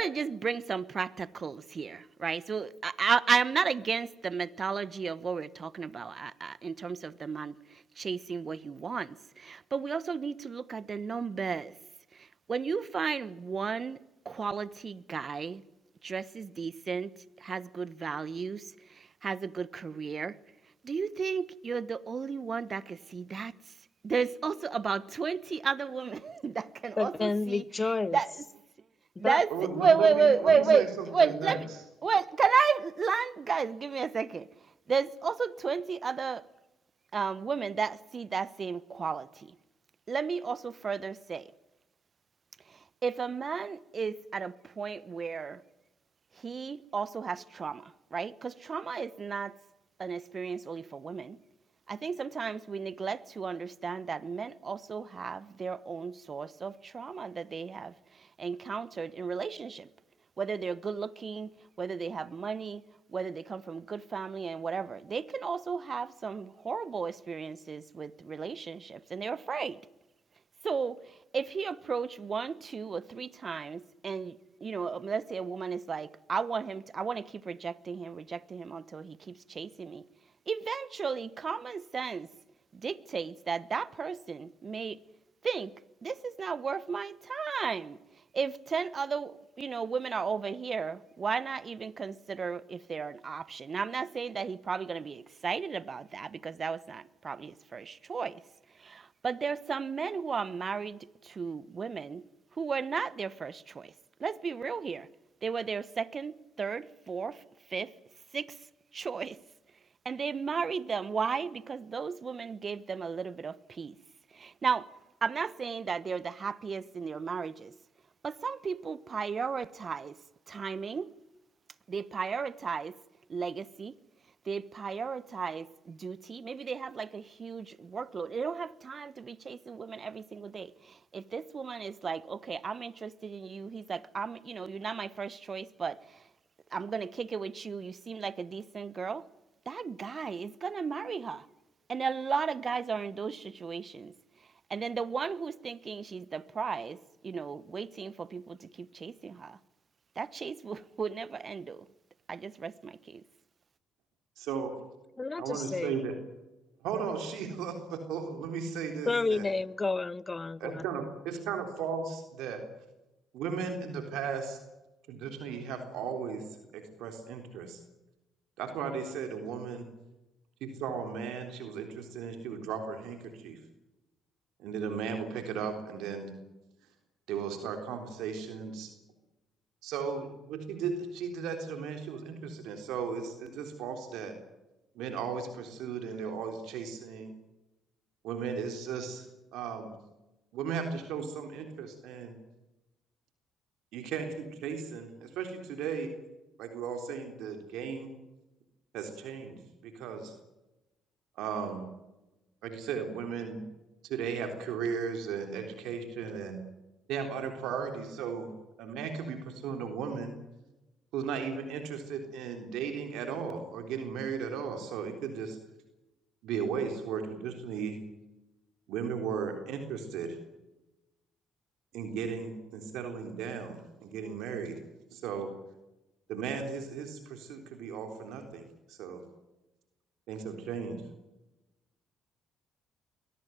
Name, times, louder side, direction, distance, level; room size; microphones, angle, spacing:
voice 1, 0.0-11.7 12.2-14.0 14.2-15.6 16.0-17.1 17.4-20.4 20.8-23.5 24.0-27.6 28.1-28.3 29.2-29.5 29.8-31.6 32.0-34.5 34.9-36.5 37.1-39.5 40.1-41.5 43.0-45.6 46.4-49.5 50.0-51.4 51.9-57.9 58.4-59.9 60.4-62.8 63.1-69.8 70.6-71.0 71.3-74.4 74.6-80.0 80.5-82.3 82.7-85.0 85.4-85.7 86.0-88.0 88.3-98.4 98.8-102.2 102.6-103.9 104.2-105.1 105.4-107.4 107.7-107.9 108.3-108.6 108.9-109.4 110.0-113.9 114.3-114.9 115.2-117.7 118.2-120.2 120.5-121.1 121.9-122.9 123.3-123.9 124.5-136.0 136.7-139.2 139.7-141.4 141.9-144.1 144.7-149.6 150.2-151.8 152.3-153.2, right 5 dB, 45° right, 1.1 m, -33 dB
voice 2, 27.0-28.2 29.2-29.4 155.2-156.0 159.1-160.8, left 3 dB, 25° left, 0.9 m, -30 dB
voice 3, 29.5-31.6 154.4-154.7 155.4-156.2 156.8-159.5 160.6-162.6 163.3-164.6 165.1-166.5 166.7-167.8 168.6-169.9 170.6-173.6 174.6-176.3 177.3-178.9 179.8-184.3 185.0-187.3 188.2-189.9 190.5-192.4 193.9-196.1 196.6-198.1 198.9-200.3 201.4-201.9 202.6-203.6 204.0-206.6 207.1-208.5 208.8-210.3 211.1-215.6 216.4-218.0 218.9-220.4 221.9-224.8 225.1-225.5 226.3-228.6 228.9-229.2 230.3-231.0, right 6 dB, 75° right, 3.6 m, -36 dB
22.5 x 18.5 x 9.3 m
supercardioid pair, 60°, 0 cm